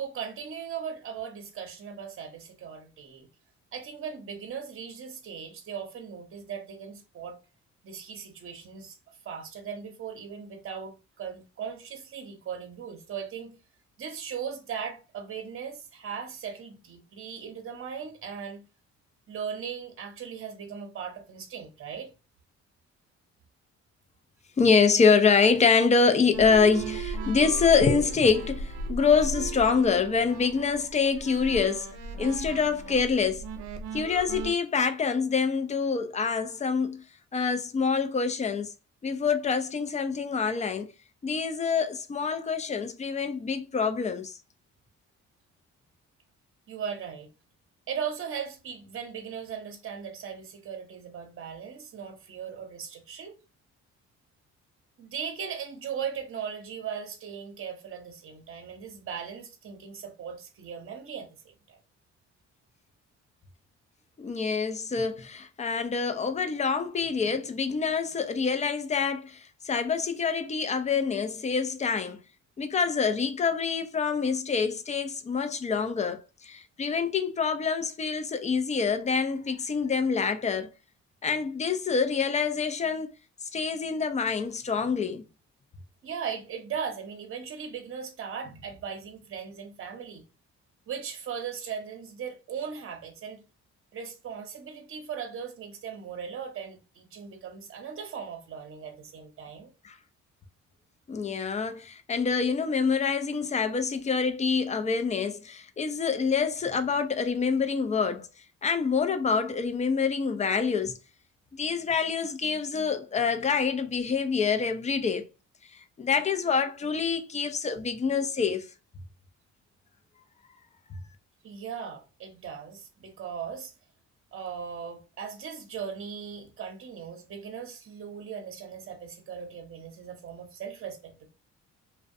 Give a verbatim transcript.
So, continuing our, our discussion about cybersecurity, I think when beginners reach this stage, they often notice that they can spot risky situations faster than before, even without con- consciously recalling rules. So, I think this shows that awareness has settled deeply into the mind and learning actually has become a part of instinct, right? Yes, you're right. And uh, y- uh, this uh, instinct grows stronger when beginners stay curious instead of careless. Curiosity patterns them to ask some uh, small questions before trusting something online. These uh, small questions prevent big problems. You are right. It also helps people when beginners understand that cybersecurity is about balance, not fear or restriction. They can enjoy technology while staying careful at the same time, and this balanced thinking supports clear memory at the same time. Yes, uh, and uh, over long periods, beginners realize that cybersecurity awareness saves time because uh, recovery from mistakes takes much longer. Preventing problems feels easier than fixing them later, and this uh, realization stays in the mind strongly. Yeah, it, it does. I mean, eventually beginners start advising friends and family, which further strengthens their own habits, and responsibility for others makes them more alert, and teaching becomes another form of learning at the same time. Yeah, and uh, you know, memorizing cybersecurity awareness is uh, less about remembering words and more about remembering values. These values gives uh, uh, guide behavior every day. That is what truly keeps beginners safe. Yeah, it does because uh, as this journey continues, beginners slowly understand that cybersecurity awareness is a form of self respect.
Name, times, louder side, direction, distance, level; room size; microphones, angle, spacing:
voice 1, 0.0-3.3 3.7-7.4 7.8-9.0 9.2-13.6 14.0-18.6 19.3-22.1 46.7-47.3 47.9-53.4 55.0-61.8 86.0-90.2 90.9-93.4 93.9-99.7 121.4-123.7 124.3-131.3, right 7 dB, 45° right, 0.7 m, -38 dB
voice 2, 24.6-31.9 32.2-33.5 33.9-37.0 37.3-38.7 39.0-40.9 41.2-44.4 64.2-72.2 72.6-80.7 81.2-83.1 83.5-85.2 99.8-100.0 101.1-108.3 108.6-111.0 111.5-115.3 115.7-118.7, left 5 dB, 25° left, 0.4 m, -26 dB
sound 1, 26.3-34.5, right 2 dB, 80° right, 0.5 m, -36 dB
2.5 x 2.1 x 2.5 m
cardioid pair, 90°, 30 cm